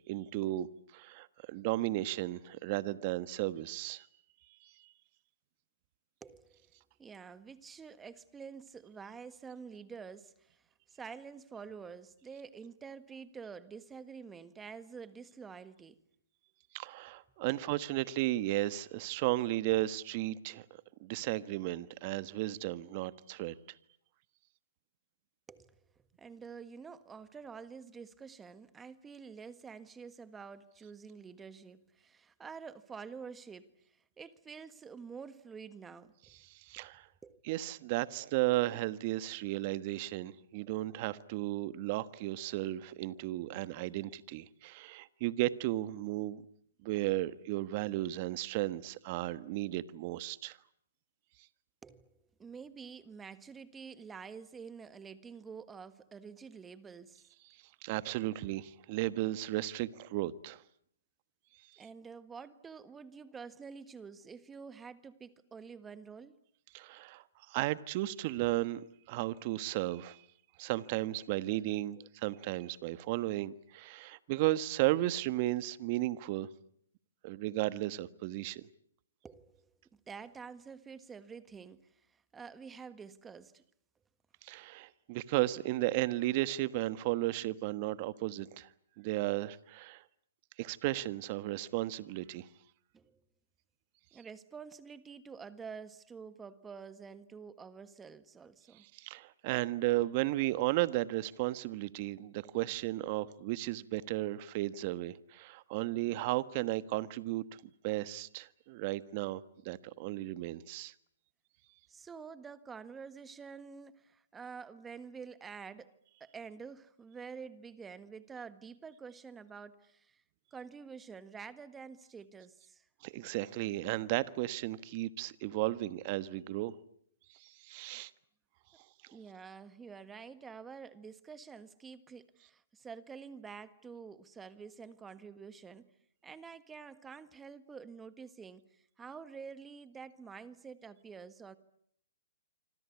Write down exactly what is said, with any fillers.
into domination rather than service. Yeah, which explains why some leaders silence followers. They interpret uh, disagreement as uh, disloyalty. Unfortunately, yes, strong leaders treat disagreement as wisdom, not threat. And uh, you know, after all this discussion, I feel less anxious about choosing leadership or followership. It feels more fluid now. Yes, that's the healthiest realization. You don't have to lock yourself into an identity. You get to move where your values and strengths are needed most. Maybe maturity lies in letting go of rigid labels. Absolutely. Labels restrict growth. And uh, what uh, would you personally choose if you had to pick only one role? I choose to learn how to serve, sometimes by leading, sometimes by following, because service remains meaningful uh, regardless of position. That answer fits everything uh, we have discussed. Because in the end, leadership and followership are not opposite, they are expressions of responsibility. Responsibility to others, to purpose, and to ourselves also. And uh, when we honor that responsibility, the question of which is better fades away. Only how can I contribute best right now that only remains. So the conversation uh, when we'll add end where it began with a deeper question about contribution rather than status. Exactly. And that question keeps evolving as we grow. Yeah, you are right. Our discussions keep cl- circling back to service and contribution, and I can, can't help noticing how rarely that mindset appears on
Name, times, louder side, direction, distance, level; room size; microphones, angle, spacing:
voice 1, 0.1-4.1 4.6-4.7 16.7-23.5 36.5-37.1 37.5-46.4 46.8-50.6 57.8-60.6 66.7-70.3 70.6-76.5 77.2-78.7 84.4-88.7 89.0-90.0 90.6-92.5 98.9-107.4 107.8-110.9 123.0-126.8 127.3-128.1 129.1-129.2, right 17 dB, 40° right, 1.4 m, -34 dB
voice 2, 6.2-6.7 7.0-16.0 17.5-17.6 25.5-25.8 26.2-36.3 36.8-36.9 37.2-37.4 51.8-57.3 61.8-66.3 72.0-72.1 79.2-83.6 92.9-93.2 94.1-98.8 111.9-115.9 116.2-120.2 120.5-122.9 129.1-135.9 136.2-141.6, right 6 dB, 10° right, 1.6 m, -48 dB
27.0 x 26.0 x 8.4 m
hypercardioid pair, 135°, 0 cm